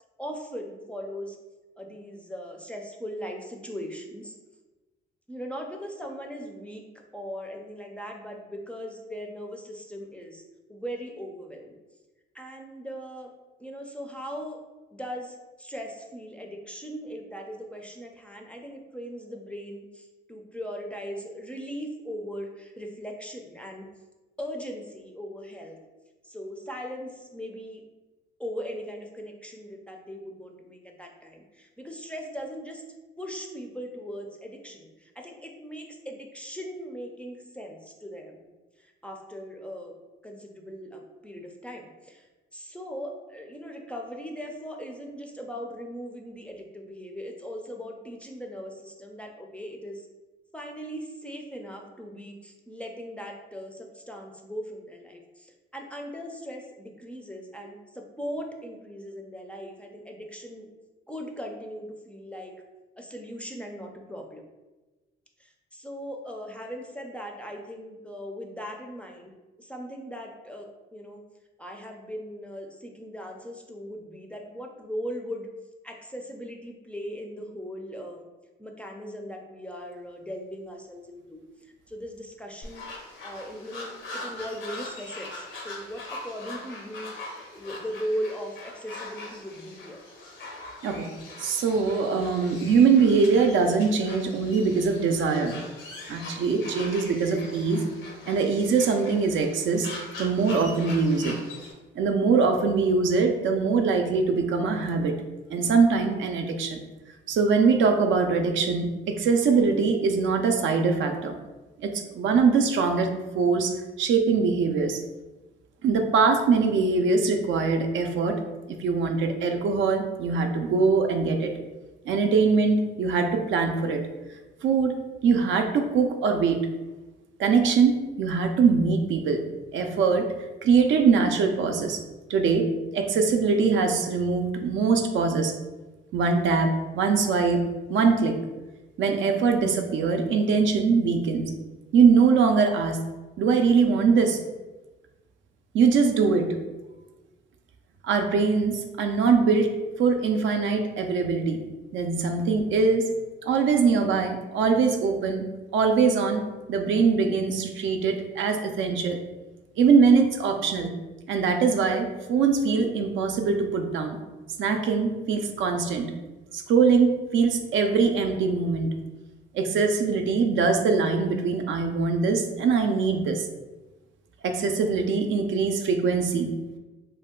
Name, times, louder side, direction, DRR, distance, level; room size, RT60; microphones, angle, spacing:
voice 1, 0.2-1.4 1.8-4.3 5.3-6.9 7.1-10.4 10.7-11.7 12.3-13.3 13.6-14.6 14.9-23.9 24.4-25.8 26.2-27.8 28.4-32.8 33.2-38.3 38.8-39.9 40.2-42.3 42.5-50.1 50.5-60.7 61.1-62.5 63.0-64.5 65.4-71.2 71.6-75.5 75.8-78.2 78.6-82.8 83.2-87.1 87.5-90.0, equal, 5° left, 1 dB, 0.4 m, -39 dB
sound 1, 82.6-101.7, left 2 dB, 80° left, 0.6 m, -41 dB
voice 2, 91.4-95.6 96.1-97.8 98.3-99.9 100.2-101.4 102.0-105.1 105.5-106.8 107.3-111.3 111.8-115.0 115.8-118.4 118.7-121.5 122.1-124.0 124.6-126.6 127.4-129.5 129.7-130.3 130.6-132.0 132.3-132.7 132.9-135.5 136.1-137.6 137.9-138.4 139.0-141.5 141.9-143.0 143.4-144.4 145.7-146.5 148.0-151.6 151.9-153.1 153.4-155.5 155.7-156.4 156.7-159.2 159.8-160.9 161.3-164.2 164.6-166.1 166.5-168.9 169.5-173.5 174.4-176.5, right 5 dB, 70° right, 5 dB, 0.4 m, -22 dB
2.6 x 2.2 x 3.6 m, 1.1 s
cardioid pair, 90°, 20 cm